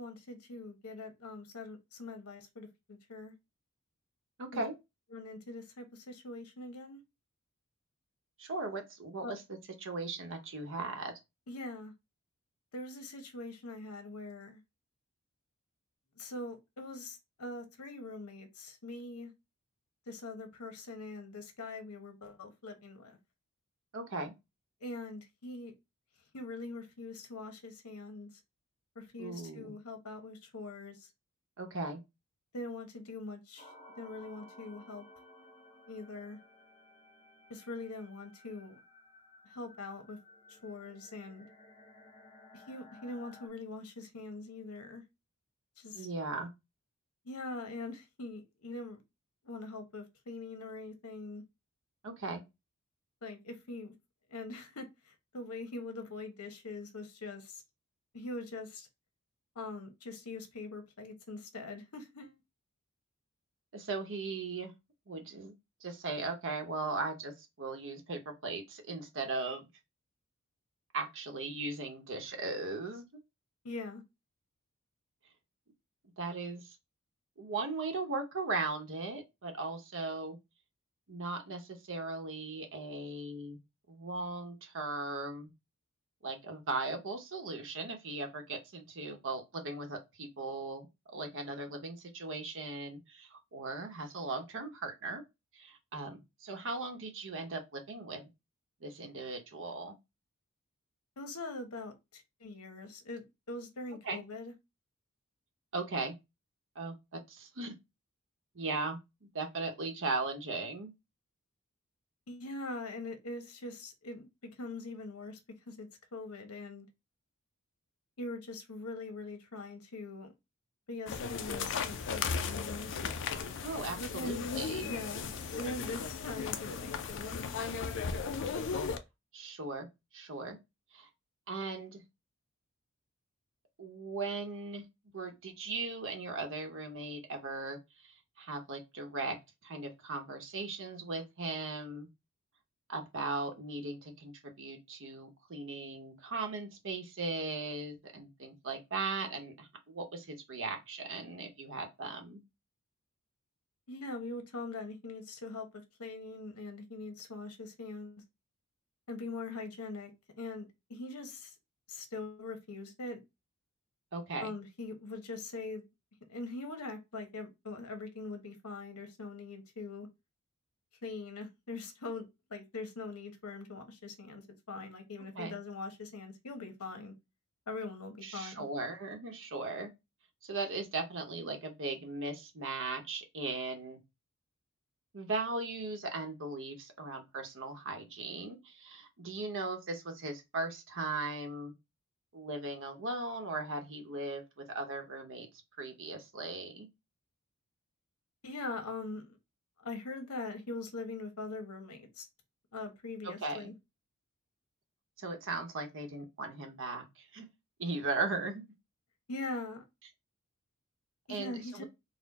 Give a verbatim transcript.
wanted to get a, um some some advice for the future. Would you Okay, run into this type of situation again? sure. What's what Uh, was the situation that you had? yeah, there was a situation I had where so it was uh three roommates, me, this other person, and this guy we were both living with. Okay. And he he really refused to wash his hands, refused to Ooh, help out with chores, okay. didn't want to do much, didn't really want to help either. Just really didn't want to help out with chores, and he he didn't want to really wash his hands either. Just Yeah. yeah, and he he didn't want to help with cleaning or anything. Okay. Like if he and the way he would avoid dishes was just he would just um just use paper plates instead. So he would just just say, "Okay, well, I just will use paper plates instead of actually using dishes." Yeah. That is one way to work around it, but also not necessarily a long-term, like, a viable solution if he ever gets into, well, living with, uh, people, like another living situation or has a long-term partner. Um, so how long did you end up living with this individual? It was uh, about two years. It it was during Okay. COVID. Okay. Oh, that's yeah, definitely challenging. Yeah, and it, it's just it becomes even worse because it's COVID and you were just really, really trying to be as clean as you could together. Oh, But then, absolutely. yeah, and then this time just makes it worse. Sure, sure. And when were did you and your other roommate ever have like direct kind of conversations with him about needing to contribute to cleaning common spaces and things like that? And h- what was his reaction if you had them? Yeah, we would tell him that he needs to help with cleaning and he needs to wash his hands and be more hygienic. And he just still refused it. Okay. Um, he would just say, and he would act like ev- uh, everything would be fine. There's no need to clean. There's no like there's no need for him to wash his hands. It's fine. Like even if he Okay. doesn't wash his hands, he'll be fine. Everyone will be fine. Sure, sure. So that is definitely like a big mismatch in values and beliefs around personal hygiene. Do you know if this was his first time living alone or had he lived with other roommates previously? Yeah, um I heard that he was living with other roommates uh Okay. previously. So it sounds like they didn't want him back either. Yeah. Yeah, And he so just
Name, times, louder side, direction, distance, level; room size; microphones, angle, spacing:
voice 1, 0.0-3.3 4.5-4.6 5.1-7.0 9.2-9.3 11.5-11.9 12.7-14.6 16.2-19.3 20.1-23.2 24.8-25.7 26.3-28.3 29.0-31.0 32.5-35.0 35.9-36.4 37.5-38.8 39.4-40.2 40.6-41.5 42.5-45.0 45.8-46.1 47.2-49.0 49.4-51.4 53.2-53.9 54.3-57.6 58.1-58.9 59.6-62.4 73.6-74.0 101.2-104.5 112.3-115.4 115.7-116.9 118.2-120.3 120.9-122.9 124.0-124.4 124.8-125.3 125.6-127.6 153.9-155.7 156.0-158.2 159.1-160.1 160.4-161.5 161.9-163.2 164.4-165.8 166.3-170.1 171.0-174.4 174.7-177.1 177.7-178.6 198.4-199.4 199.8-202.3 202.7-203.7 209.3-209.8 211.3-211.8, left 3 dB, 80° left, 1.0 m, -42 dB
voice 2, 4.4-4.7 8.4-11.1 23.9-24.3 29.2-29.7 31.6-32.0 45.9-46.5 52.0-52.4 63.7-64.7 65.1-65.5 65.8-69.7 70.9-73.2 76.2-76.8 77.4-80.4 81.1-83.6 83.9-85.5 86.2-90.9 91.1-95.2 95.5-98.3 98.8-99.9 104.0-104.2 105.7-106.1 106.7-107.7 108.5-110.9 123.6-124.9 129.3-129.9 130.1-130.6 130.9-131.1 131.5-132.0 133.8-134.8 135.1-138.1 138.4-139.4 139.6-142.1 142.9-152.4 164.1-164.5 175.3-175.6 178.2-179.9 180.4-184.0 185.1-191.7 192.3-195.5 195.8-196.9 203.2-203.7 205.2-207.5 207.8-208.6 211.3-211.8, right 3 dB, 60° right, 1.0 m, -38 dB
sound 1, 33.6-43.5, left 1 dB, 30° left, 0.9 m, -57 dB
sound 2, 121.1-129.0, left 5 dB, 60° left, 0.5 m, -36 dB
4.2 x 2.2 x 4.1 m
head